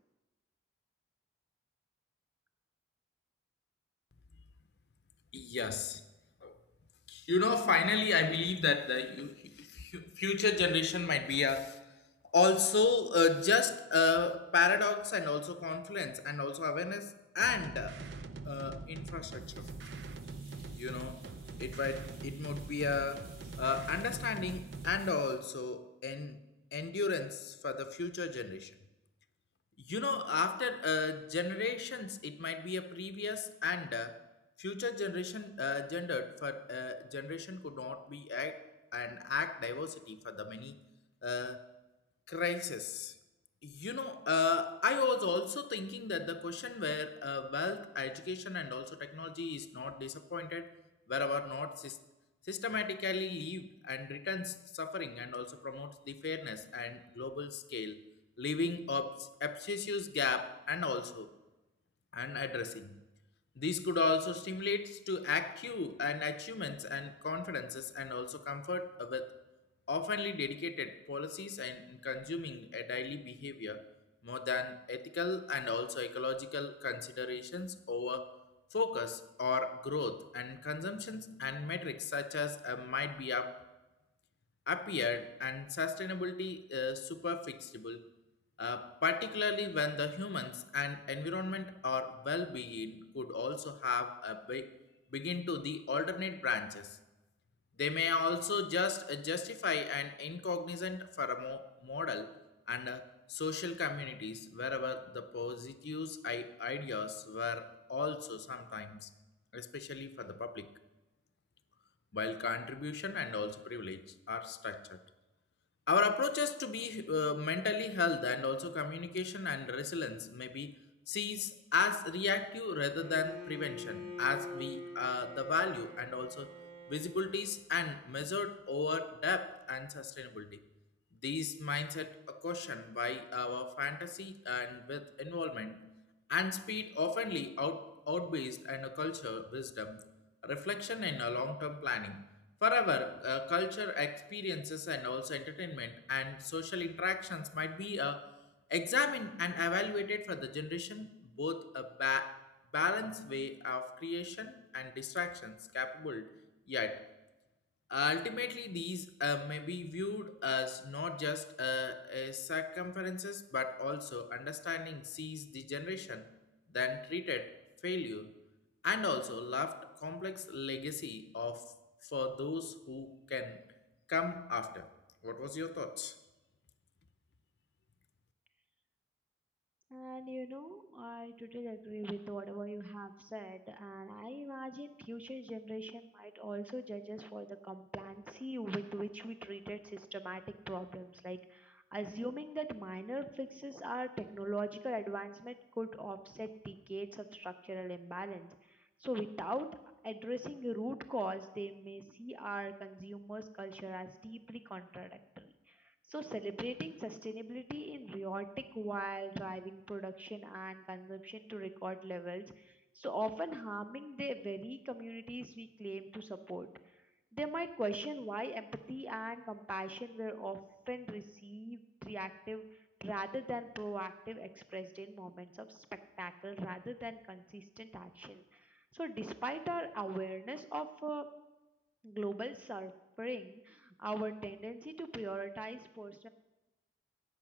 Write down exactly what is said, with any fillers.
Yes. You know, finally, I believe that the hu- hu- future generation might be a also uh, just a paradox and also confluence and also awareness and uh, infrastructure. You know, it might it would be a uh, understanding and also an endurance for the future generation. You know, after uh, generations, it might be a previous and uh, future generation uh, gendered for uh, generation could not be act and act diversity for the many uh, crisis. You know, uh, I was also thinking that the question where uh, wealth, education, and also technology is not disappointed wherever not sys- systematically lived and returns suffering and also promotes the fairness and global scale leaving obs- obsessive gap and also and addressing. These could also stimulate to active and achievements and confidences and also comfort with oftenly dedicated policies and consuming a daily behavior more than ethical and also ecological considerations over focus or growth and consumptions and metrics such as uh, might be up appeared and sustainability uh, super fixable, uh, particularly when the humans and environment or well-being could also have a big begin to the alternate branches. They may also just uh, justify an incognizant for a mo- model and uh, social communities wherever the positives I- ideas were also sometimes, especially for the public, while contribution and also privilege are structured. Our approaches to be uh, mentally health and also communication and resilience may be sees as reactive rather than prevention, as we uh, the value and also visibilities and measured over depth and sustainability. These mindset a question why our fantasy and with involvement and speed oftenly out outbased and a culture wisdom reflection in a long-term planning. Forever, uh, culture experiences and also entertainment and social interactions might be uh, examined and evaluated for the generation, both a ba- balanced way of creation and distractions capable yet. Ultimately, these uh, may be viewed as not just uh, a circumferences but also understanding sees the generation, then treated failure, and also left complex legacy of for those who can come after. What was your thoughts? And you know, I totally agree with whatever you have said. And I imagine future generation might also judge us for the complacency with which we treated systematic problems, like assuming that minor fixes or technological advancement could offset decades of structural imbalance. So without addressing the root cause, they may see our consumers' culture as deeply contradictory. So, celebrating sustainability in rhetoric while driving production and consumption to record levels, so often harming the very communities we claim to support. They might question why empathy and compassion were often received reactive rather than proactive, expressed in moments of spectacle rather than consistent action. So, despite our awareness of uh, global suffering, our tendency to prioritize personal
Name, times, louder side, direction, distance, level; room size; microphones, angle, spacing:
voice 1, 5.3-6.0 6.4-6.5 7.1-11.9 12.3-18.0 18.4-19.7 20.7-21.2 21.6-23.3 23.6-26.4 26.7-28.7 29.9-34.2 34.6-38.6 38.9-40.8 41.2-41.6 42.3-43.1 43.6-50.7 51.1-52.0 52.5-58.0 58.4-61.3 62.1-62.9 63.6-69.3 69.9-73.8 74.2-78.4 78.7-83.6 84.7-88.0 88.6-94.7 95.1-97.0 97.8-102.3 102.7-109.1 109.5-110.7 112.1-115.0 115.9-120.7 121.1-126.5 126.9-130.6 131.1-135.9 136.3-140.1 140.4-142.2 142.6-148.3 148.7-152.4 152.7-156.3 156.7-157.1 157.9-166.4 166.7-167.5 167.8-168.3 168.8-171.7 172.1-173.6 174.1-174.9 175.2-176.1, left 4 dB, 65° left, 0.6 m, -35 dB
sound 1, 17.4-25.1, right 3 dB, 70° right, 0.6 m, -44 dB
Shower hose, 19.4-25.4, right 2 dB, 50° right, 2.7 m, -59 dB
Bowed string instrument, 123.0-127.7, left 2 dB, 30° right, 3.2 m, -46 dB
voice 2, 179.9-199.7 200.0-216.7 217.3-220.6 220.9-222.6 223.0-225.9 226.2-231.3 232.0-232.9 233.2-236.3, right 1 dB, 10° right, 0.4 m, -42 dB
10.5 x 8.2 x 6.1 m
head